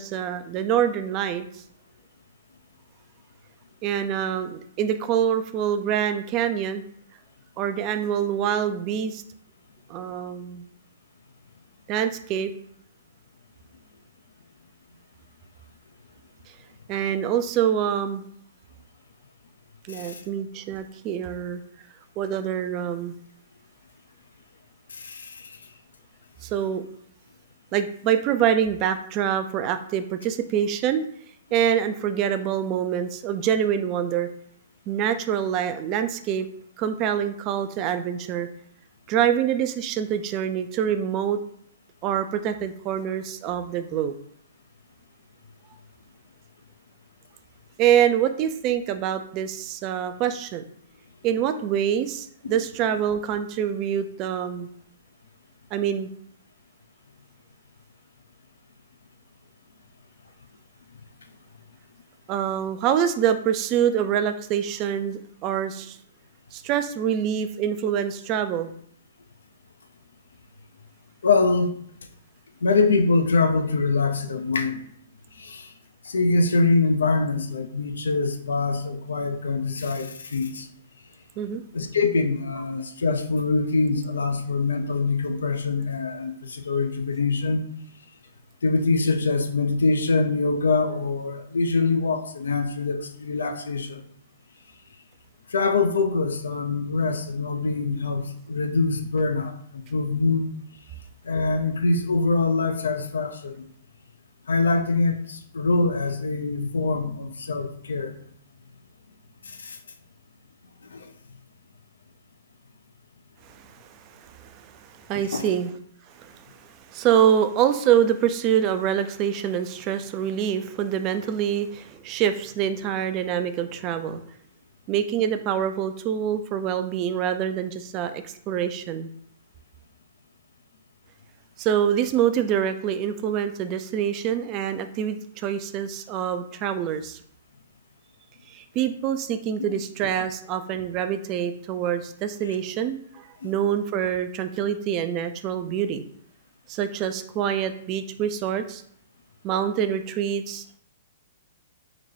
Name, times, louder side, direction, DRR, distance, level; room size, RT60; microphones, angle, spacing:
voice 1, 0.0-1.5 3.8-6.8 7.6-9.2 9.9-10.7 11.9-12.5 16.9-18.2 19.9-21.6 22.2-23.1 26.4-26.8 27.7-31.0 31.5-34.3 34.9-36.5 36.8-38.5 39.1-41.4 42.0-44.2 47.8-50.6 51.2-54.7 55.7-56.1 62.3-66.0 66.5-68.7 81.4-81.6 113.5-115.7 116.1-124.2 124.9-129.1 131.6-137.2 138.5-146.0 146.7-148.8 149.4-150.8, right 9 dB, 35° right, 9 dB, 0.3 m, -25 dB
voice 2, 19.9-20.2 24.9-25.6 52.4-52.6 71.2-71.7 72.6-74.8 75.4-75.7 76.0-80.7 81.7-87.6 88.6-94.0 95.5-100.5 101.3-103.6 104.5-108.1 109.4-109.8 110.9-111.1 115.3-115.4 143.4-143.5, left 3 dB, 80° left, 6 dB, 0.4 m, -24 dB
3.8 x 2.2 x 3.2 m, 0.64 s
hypercardioid pair, 125°, 0 cm